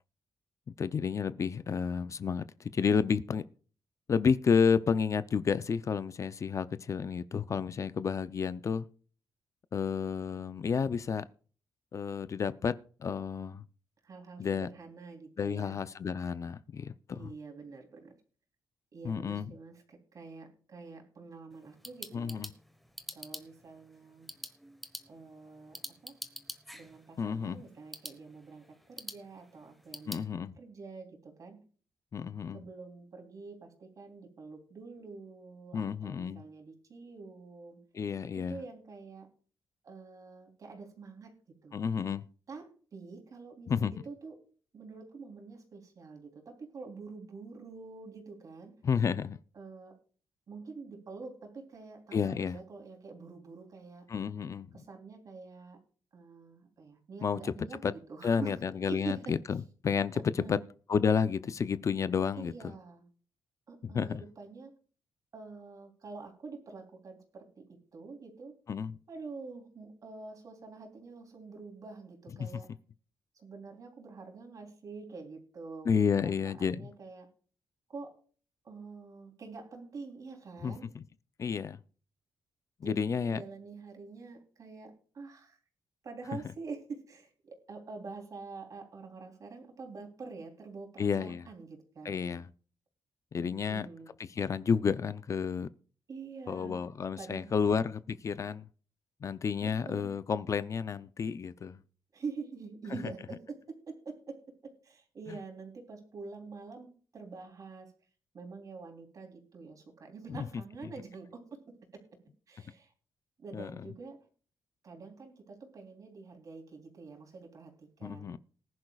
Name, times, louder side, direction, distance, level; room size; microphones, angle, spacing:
voice 1, 0.8-2.5 2.7-3.4 4.1-8.9 9.7-11.3 11.9-12.7 13.0-13.6 14.4-14.7 15.4-17.3 19.0-19.4 22.1-22.5 27.2-27.6 30.1-30.5 32.1-32.6 35.7-36.4 37.9-38.6 41.7-42.2 43.7-43.9 48.8-49.4 52.1-52.6 54.1-54.7 57.2-57.5 57.8-57.9 58.2-60.6 60.9-62.5 63.8-64.2 68.7-68.9 75.9-76.9 80.6-80.8 81.4-81.8 82.8-83.4 91.0-91.5 92.0-92.5 93.3-93.9 94.3-95.7 96.5-98.7 99.2-101.8 110.3-110.5 113.5-113.7 118.0-118.4, left 6 dB, 40° left, 0.5 m, -31 dB
voice 2, 14.0-15.8 17.1-18.1 18.9-22.5 23.1-24.3 25.1-26.2 26.7-30.2 30.5-31.6 32.5-37.8 38.2-39.3 39.8-41.3 41.6-41.8 42.5-44.4 44.7-48.8 49.5-50.0 50.5-54.1 54.7-55.8 56.1-58.5 58.9-59.3 60.4-60.6 62.4-63.0 63.7-64.7 65.3-68.6 69.1-72.7 73.3-75.9 76.2-77.3 77.9-78.2 78.6-80.9 82.8-85.6 86.0-92.2 93.4-94.1 96.1-96.8 97.2-97.6 99.6-100.2 102.1-107.9 108.3-112.1 112.5-112.9 113.4-114.2 114.8-118.3, right 4 dB, 45° right, 3.3 m, -46 dB
sound 1, 21.5-30.3, equal, ahead, 1.2 m, -47 dB
19.5 x 10.5 x 2.4 m
cardioid pair, 125°, 8 cm